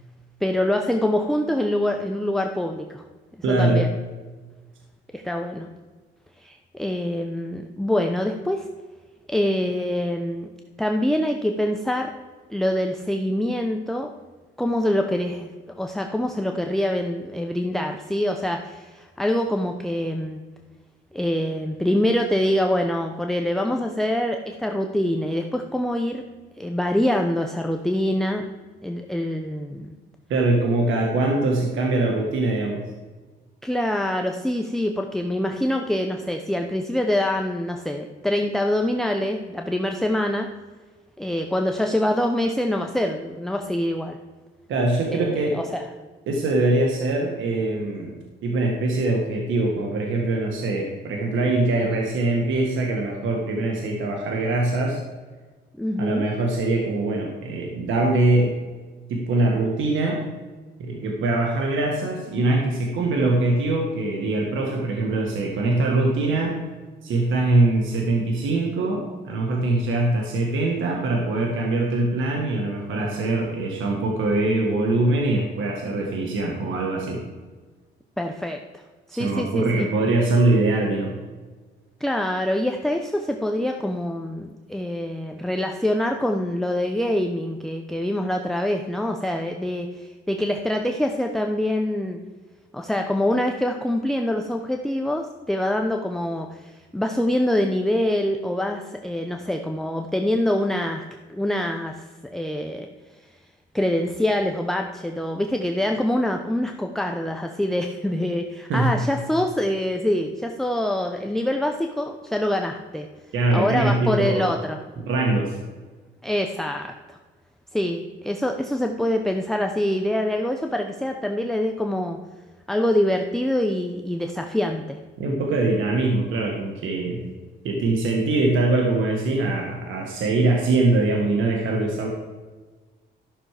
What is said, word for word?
pero lo hacen como juntos en, lugar, en un lugar público. Eso claro. también está bueno. Eh, bueno, después eh, también hay que pensar lo del seguimiento, cómo se lo querés, o sea, cómo se lo querría brindar, ¿sí? O sea, algo como que eh, primero te diga, bueno, ponele, vamos a hacer esta rutina y después cómo ir eh, variando esa rutina. El, el... Claro, como cada cuánto se cambia la rutina, digamos. Claro, sí, sí, porque me imagino que, no sé, si al principio te dan, no sé, treinta abdominales la primera semana, eh, cuando ya llevas dos meses no va a ser, no va a seguir igual. Claro, yo creo eh, que o sea, eso debería ser eh, tipo una especie de objetivo, como por ejemplo, no sé, por ejemplo alguien que recién empieza, que a lo mejor primero necesita bajar grasas, uh-huh. a lo mejor sería como, bueno, eh, darle tipo una rutina que pueda bajar grasas, y una vez que se cumple el objetivo, que diga el profe, por ejemplo, no sé, con esta rutina, si estás en setenta y cinco, a lo mejor tienes que llegar hasta setenta para poder cambiarte el plan y a lo mejor hacer eh, ya un poco de volumen y después hacer definición o algo así. Perfecto. Sí, sí, sí, sí. Que podría ser lo ideal, digo. Claro, y hasta eso se podría como eh, relacionar con lo de gaming que, que vimos la otra vez, ¿no? O sea, de... de de que la estrategia sea también, o sea, como una vez que vas cumpliendo los objetivos, te va dando como, vas subiendo de nivel o vas, eh, no sé, como obteniendo unas, unas eh, credenciales o badges, o viste que te dan como una, unas cocardas así de, de ah, ya sos, eh, sí, ya sos, el nivel básico ya lo ganaste, ya, ahora vas por el otro. Rangos. Exacto. Sí, eso, eso se puede pensar así, idea de algo de eso para que sea también le dé como algo divertido y, y desafiante. Y un poco de dinamismo, claro, que, que te incentive tal cual como decís a, a seguir haciendo, digamos, y no dejar de usar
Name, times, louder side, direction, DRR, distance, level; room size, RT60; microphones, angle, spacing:
voice 1, 0.4-3.0 3.5-3.9 5.1-5.7 6.4-8.6 9.3-10.5 10.8-12.1 12.5-14.1 14.6-20.4 21.1-26.2 26.6-28.5 28.8-30.0 33.6-40.5 41.2-44.2 45.1-45.8 55.8-56.3 78.2-78.8 79.1-79.9 82.0-92.2 92.7-102.9 103.7-113.1 113.5-114.8 116.2-117.2 117.7-122.2 122.7-125.0, left 1 dB, ahead, 3 dB, 0.7 m, -25 dB
voice 2, 3.4-3.9 30.3-32.8 44.7-45.6 46.3-48.2 48.4-55.0 56.0-58.5 59.1-60.2 60.8-66.6 67.0-77.2 79.1-81.2 108.7-109.0 113.3-114.5 115.0-115.5 125.2-127.2 127.6-132.1, right 2 dB, 80° right, 1 dB, 1.6 m, -22 dB
12.5 x 6.2 x 4.9 m, 1.3 s
cardioid pair, 90°, 20 cm